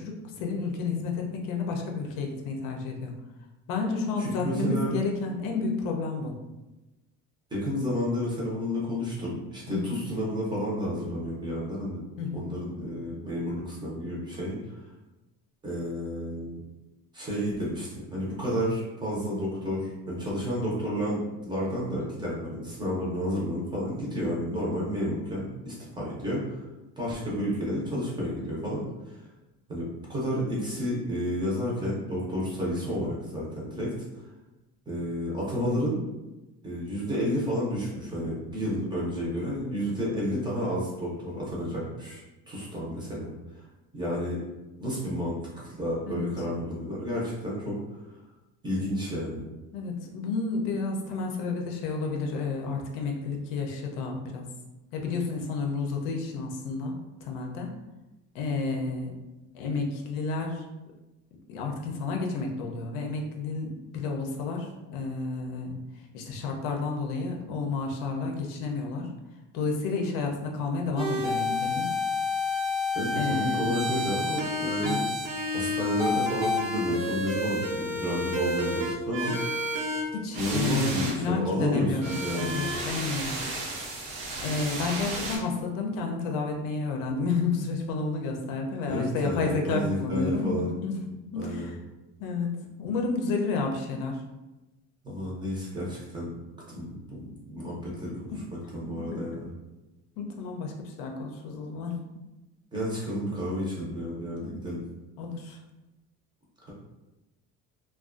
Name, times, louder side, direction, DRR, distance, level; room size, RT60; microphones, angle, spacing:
voice 1, 0.0-3.2 3.7-6.4 9.7-10.0 12.2-12.5 46.1-46.3 49.7-54.5 54.9-57.7 58.3-59.2 59.5-60.7 61.5-69.1 69.5-72.0 73.2-73.6 74.8-75.0 80.0-83.4 84.4-91.0 91.3-91.8 92.2-94.2 98.3-98.4 98.9-99.4 100.2-102.0 104.4-104.5 105.2-105.6, left 4 dB, 80° left, 1 dB, 0.6 m, -31 dB
voice 2, 4.2-4.9 7.5-12.0 12.3-14.8 15.6-16.6 17.1-26.6 27.0-29.2 29.7-33.9 34.9-36.0 36.6-43.3 43.9-44.4 44.8-47.8 48.6-49.4 72.9-75.0 75.5-79.4 80.3-82.7 88.9-90.7 91.4-91.7 95.0-96.3 96.7-98.3 98.7-99.5 102.7-104.8 106.7-106.8, equal, 15° right, -6 dB, 0.5 m, -31 dB
sound 1, 71.0-80.0 80.3-81.1 82.0-85.4, left 2 dB, 90° right, 0.9 m, -30 dB
2.4 x 2.3 x 2.4 m, 1.0 s
cardioid pair, 160°, 32 cm